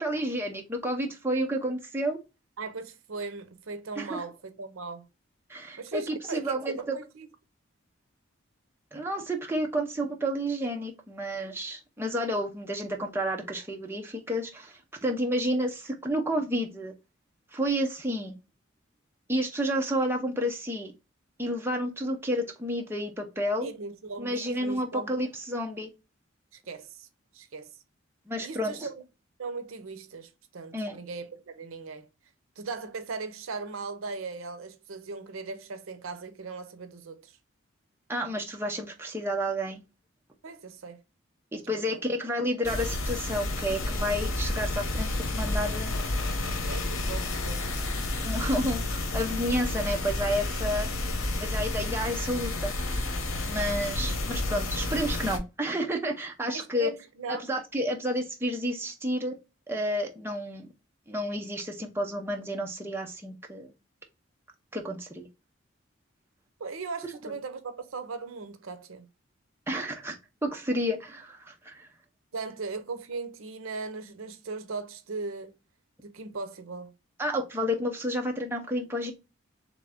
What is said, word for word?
papel higiênico. No Covid foi o que aconteceu. Ai, pois foi, foi tão mal, foi tão mal. Mas foi Aqui espetacular, quer dizer, possivelmente, depois disso. não sei porque é que aconteceu o papel higiênico, mas, mas olha, houve muita gente a comprar arcas frigoríficas. Portanto, imagina-se que no Covid foi assim e as pessoas já só olhavam para si e levaram tudo o que era de comida e papel. E dos zombies Imagina e num os zombies. apocalipse zombie. Esquece, esquece. Mas E as pessoas pronto, são, são muito egoístas, portanto, é. ninguém ia pensar em ninguém. Tu estás a pensar em fechar uma aldeia, e el- as pessoas iam querer é fechar-se em casa e queriam lá saber dos outros. Ah, mas tu vais sempre precisar de alguém. Pois, eu sei. E Isto é depois é quem verdade. é que vai liderar a situação, quem é que vai chegar-se à frente para comandar Bom perceber. a vizinhança, né? Pois há essa, pois há a ideia, há essa luta. Mas, mas pronto, esperemos que não. E Acho que, esperemos que não. apesar de que, apesar desse vírus existir, eh, não, não existe assim para os humanos e não seria assim que, que aconteceria. E eu acho que Mas tu também pronto, estavas lá para salvar o mundo, Kátia. o que seria? Portanto, eu confio em ti e na, nos, nos teus dotes de, de Kim Possible. Ah, o que vale é que uma pessoa já vai treinar um bocadinho para o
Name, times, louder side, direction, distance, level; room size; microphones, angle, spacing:
voice 1, 0.0-2.2 4.0-4.3 5.5-6.9 8.9-16.9 17.5-18.3 19.3-20.9 21.4-23.7 24.2-25.9 28.3-28.9 30.7-31.0 38.1-39.8 41.5-45.9 48.2-50.9 51.4-53.1 53.4-56.9 57.3-59.4 59.7-60.7 61.1-63.7 64.7-65.3 69.7-70.2 70.4-71.9 77.2-79.1, equal, 10° right, 0.6 m, -30 dB
voice 2, 2.6-5.1 5.8-7.3 23.6-25.1 26.5-27.1 27.3-27.7 28.4-29.0 29.4-32.1 32.6-37.4 40.4-41.0 41.6-42.0 46.7-47.9 54.1-54.2 56.5-57.5 66.6-69.1 72.3-75.6 76.0-76.9, right 4 dB, 85° right, 0.7 m, -38 dB
sound 1, 42.6-55.4, left 2 dB, 80° left, 0.9 m, -30 dB
3.7 x 3.2 x 3.5 m
head